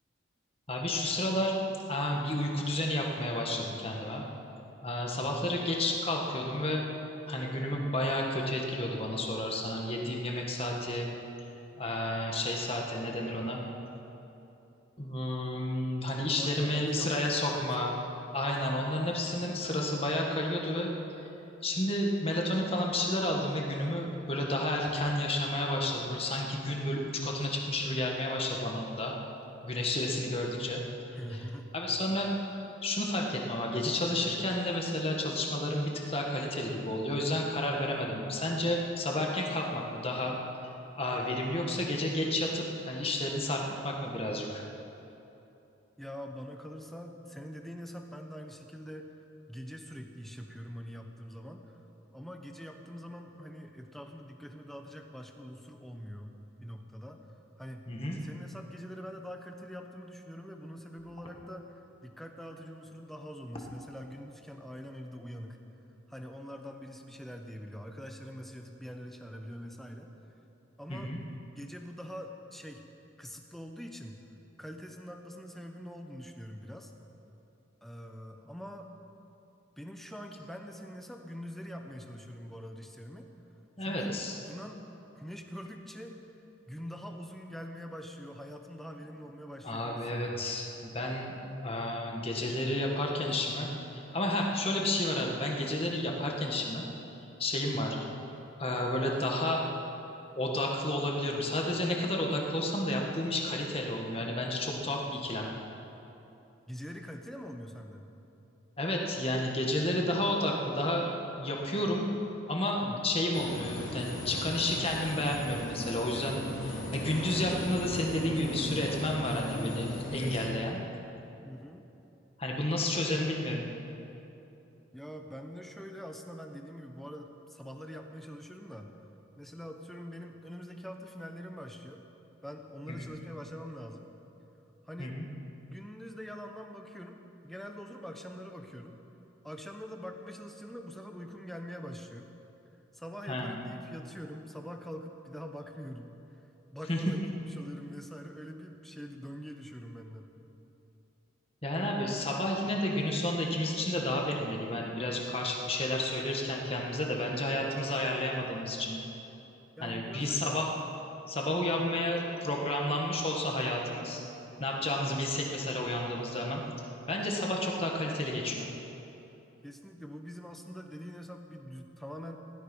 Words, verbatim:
Abi şu sıralar aa, bir uyku düzeni yapmaya başladım kendime. Aa, sabahları geç kalkıyordum ve hani günümü bayağı kötü etkiliyordu bana sorarsan. Hani yediğim yemek saati, aa, şey saati ne denir ona? Hmm, hani işlerimi sıraya sokma. Aynen onların hepsinin sırası bayağı kayıyordu ve şimdi melatonin falan bir şeyler aldım ve günümü böyle daha erken yaşamaya başladım. Böyle sanki gün böyle üç katına çıkmış gibi gelmeye başladı bana da. Güneş süresini gördükçe. Abi sonra şunu fark ettim ama gece çalışırken de mesela çalışmalarım bir tık daha kaliteli gibi oluyor. O yüzden karar veremedim. Sence sabah erken kalkmak mı daha aa, verimli yoksa gece geç yatıp hani işlerini sarkıtmak mı birazcık? Ya bana kalırsa senin dediğin hesap ben de aynı şekilde gece sürekli iş yapıyorum hani yaptığım zaman. Ama gece yaptığım zaman hani etrafımda dikkatimi dağıtacak başka unsur olmuyor bir noktada. Hani Hı hı. senin hesap geceleri ben de daha kaliteli yaptığımı düşünüyorum ve bunun sebebi olarak da dikkat dağıtıcı unsurun daha az olması. Mesela gündüzken ailem evde uyanık. Hani onlardan birisi bir şeyler diyebiliyor. Arkadaşlarım mesaj atıp bir yerlere çağırabiliyor vesaire. Hı Ama hı. gece bu daha şey kısıtlı olduğu için kalitesinin artmasının sebebinin ne olduğunu düşünüyorum biraz. Ee, ama benim şu anki ben de senin hesap gündüzleri yapmaya çalışıyorum bu aralar işlerimi. Çünkü Evet. inan güneş gördükçe gün daha uzun gelmeye başlıyor. Hayatım daha verimli olmaya başlıyor gibi Abi hissediyorum. evet. Ben aa, geceleri yaparken işimi ama ha şöyle bir şey var abi. Ben geceleri yaparken işimi şeyim var. Aa, böyle daha odaklı olabiliyorum. Sadece ne kadar odaklı olsam da yaptığım iş kaliteli olmuyor. Yani bence çok tuhaf bir ikilem. Geceleri kaliteli mi olmuyor sende? Evet yani geceleri daha odaklı, daha yapıyorum ama şeyim olmuyor. Yani çıkan işi kendim beğenmiyorum mesela. O yüzden e, gündüz yaptığımda da senin dediğin gibi bir sürü etmen var hani beni engelleyen. Hı hı. Hani bunu nasıl çözerim bilmiyorum. Ya ben de şöyle aslında ben dediğim gibi bu arada sabahları yapmaya çalışıyorum da mesela atıyorum benim önümüzdeki hafta finallerim başlıyor. Ben Hı onlara çalışmaya hı. başlamam lazım. Hı Hani hı. gündüz de yalandan bakıyorum. Genelde oturup akşamları bakıyorum. Akşamları da bakmaya çalıştığımda bu sefer uykum gelmeye başlıyor. Sabah yaparım deyip Ha. yatıyorum. Sabah kalkıp bir daha bakmıyorum. Bakmadan gitmiş oluyorum vesaire. Öyle bir şey döngüye düşüyorum ben de. Yani abi sabah yine de günün sonunda ikimiz için de daha verimli gibi. Hani birazcık karşılıklı bir şeyler söylerirken kendimize de bence hayatımızı ayarlayamadığımız için. Yani Hani bir biraz öyle. sabah sabah uyanmaya programlanmış olsa hayatımız, ne yapacağımızı bilsek mesela uyandığımızda hemen, bence sabah çok daha kaliteli geçiyor. Kesinlikle bu bizim aslında dediğin hesap bir düz- tamamen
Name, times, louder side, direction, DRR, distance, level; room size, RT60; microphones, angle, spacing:
voice 1, 0.7-1.6 1.9-4.3 4.8-6.8 7.3-11.1 11.8-13.6 15.0-17.9 18.3-20.9 21.6-29.1 29.6-30.8 31.3-31.4 31.7-32.3 32.8-40.7 41.0-44.6 57.9-58.2 70.9-71.2 83.8-84.4 89.6-96.8 97.4-98.0 98.6-99.6 100.4-105.5 108.8-111.1 111.4-112.1 112.5-120.8 122.4-123.7 132.9-133.0 135.0-135.3 143.3-143.6 146.9-147.0 151.6-159.0 159.8-160.7 161.3-164.2 164.6-166.6 167.1-168.7, left 1 dB, 30° left, 0 dB, 1.7 m, -31 dB
voice 2, 5.1-5.6 16.3-17.1 17.4-17.6 31.1-31.7 46.0-49.1 49.5-51.8 52.1-56.3 56.6-57.3 57.6-57.9 58.2-65.6 66.1-70.1 70.8-71.1 71.5-72.8 73.2-74.2 74.6-76.9 77.8-78.9 79.8-83.3 83.8-84.8 85.2-86.1 86.7-90.5 97.6-97.8 106.7-108.1 112.8-113.1 121.4-121.9 124.9-128.9 129.4-132.0 132.4-134.1 134.8-135.2 135.7-139.0 139.4-142.3 142.9-146.1 146.7-150.3 159.8-160.6 165.0-165.3 169.6-172.4, equal, ahead, 3 dB, 0.9 m, -44 dB
sound 1, 113.3-120.5, left 1 dB, 85° left, 3.3 m, -37 dB
17.0 x 13.0 x 5.4 m, 3.0 s
head